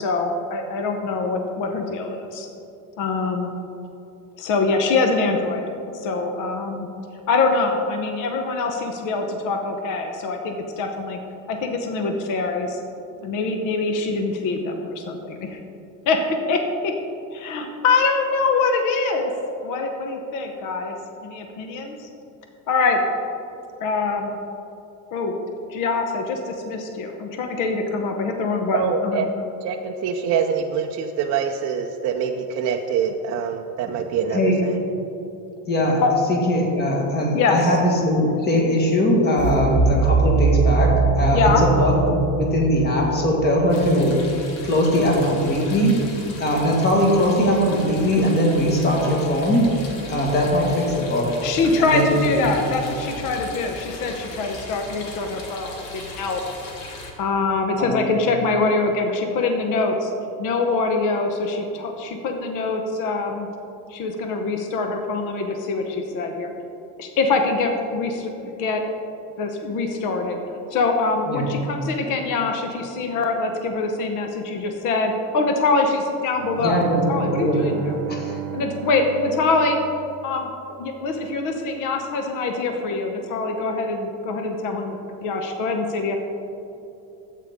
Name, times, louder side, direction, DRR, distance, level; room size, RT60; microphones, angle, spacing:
voice 1, 0.0-2.5 3.0-3.5 4.4-5.7 5.9-6.9 7.3-11.2 11.5-12.8 13.2-15.6 16.1-16.9 17.3-19.3 19.6-21.0 21.2-22.1 22.7-23.0 23.8-24.4 25.1-25.3 25.7-29.3 36.0-36.1 37.3-37.6 41.3-41.6 51.4-56.4 57.2-60.1 60.4-63.5 63.9-66.5 67.0-68.8 69.4-70.4 70.7-78.0 78.5-79.8 80.2-80.5 80.8-86.2, left 3 dB, 50° left, 4 dB, 0.9 m, -24 dB
voice 2, 28.7-29.3 29.6-34.8, right 7 dB, 40° right, 2 dB, 0.5 m, -25 dB
voice 3, 35.7-36.0 36.3-44.2 44.6-45.9 46.4-49.7 50.1-51.3 51.8-52.5 57.8-58.1 71.3-71.6 76.6-77.6 78.1-78.4, equal, 25° left, -1 dB, 1.7 m, -20 dB
sound 1, 39.4-44.2, right 4 dB, 5° left, 1.3 m, -21 dB
sound 2, 43.7-57.1, left 2 dB, 80° left, 2.0 m, -38 dB
Bowed string instrument, 76.3-81.2, right 12 dB, 90° right, 0.6 m, -34 dB
13.0 x 8.5 x 3.6 m, 2.8 s
cardioid pair, 150°, 42 cm